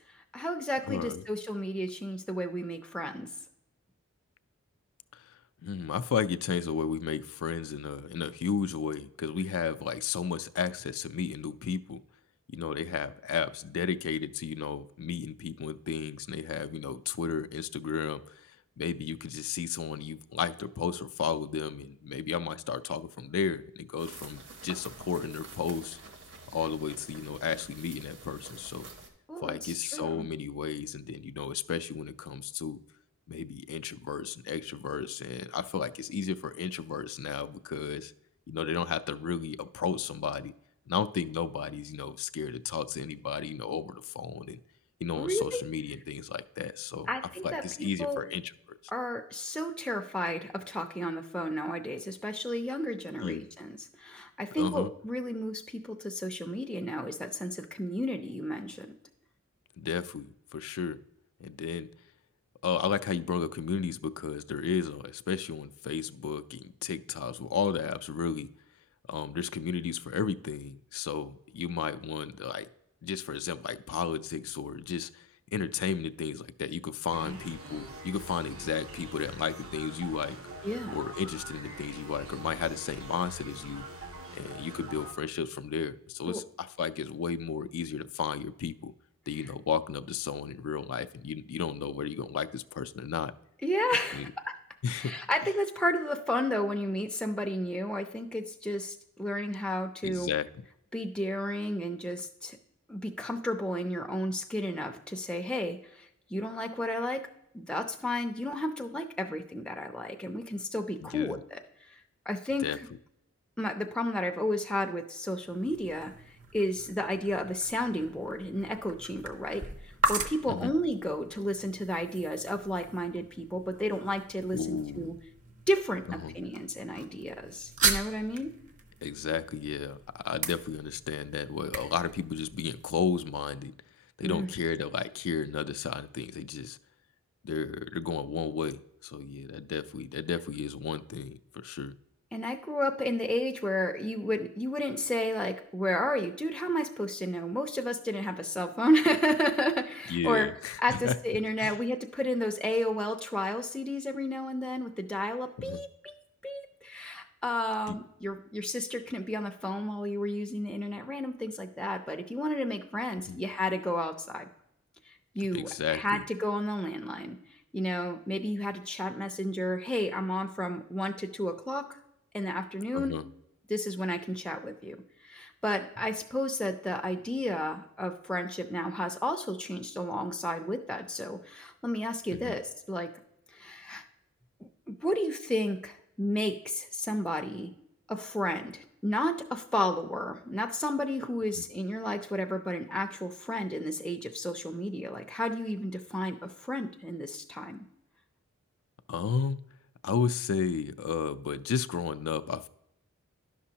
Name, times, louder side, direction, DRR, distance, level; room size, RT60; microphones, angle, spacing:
voice 1, 0.3-3.3 29.3-30.3 45.1-45.6 47.1-48.2 48.9-58.9 77.2-77.4 80.6-81.0 86.3-86.4 93.6-94.5 95.0-100.3 100.9-102.6 102.9-107.2 107.5-111.6 111.9-112.0 112.3-112.7 113.6-116.1 116.5-125.1 125.7-126.0 126.3-128.5 134.2-134.5 142.3-150.5 150.8-156.1 156.4-164.4 165.3-167.4 167.7-171.8 172.3-173.1 173.7-175.0 175.2-183.1 183.5-184.0 184.6-187.7 188.1-197.8, left 1 dB, 5° left, 2 dB, 0.4 m, -32 dB
voice 2, 0.9-1.2 5.1-5.2 5.6-12.0 12.5-18.2 18.8-26.0 26.5-28.9 29.4-32.8 33.3-38.1 38.5-40.5 40.9-44.6 45.0-47.1 47.4-48.4 48.7-48.8 53.2-53.4 54.6-54.9 59.8-61.0 61.4-61.9 62.6-68.5 69.1-72.7 73.0-75.2 75.5-80.4 80.9-83.9 84.3-88.9 89.3-93.3 94.1-94.3 94.8-95.1 100.0-100.6 111.0-111.4 112.6-112.8 120.5-120.7 124.5-125.2 126.2-126.3 129.0-133.7 134.2-136.8 137.4-141.9 150.1-151.2 151.6-151.7 155.6-155.8 157.9-158.0 163.1-163.4 165.5-166.2 172.9-173.2 182.3-182.5 191.6-191.7 199.1-199.6 200.0-202.7, left 7 dB, 75° left, 12 dB, 0.4 m, -33 dB
sound 1, 24.0-29.1, right 3 dB, 55° right, 1.1 m, -48 dB
sound 2, 77.1-85.1, right 1 dB, 80° right, 1.1 m, -44 dB
sound 3, 115.4-133.2, right 3 dB, 35° right, 0.6 m, -38 dB
11.0 x 6.0 x 2.8 m, 0.79 s
head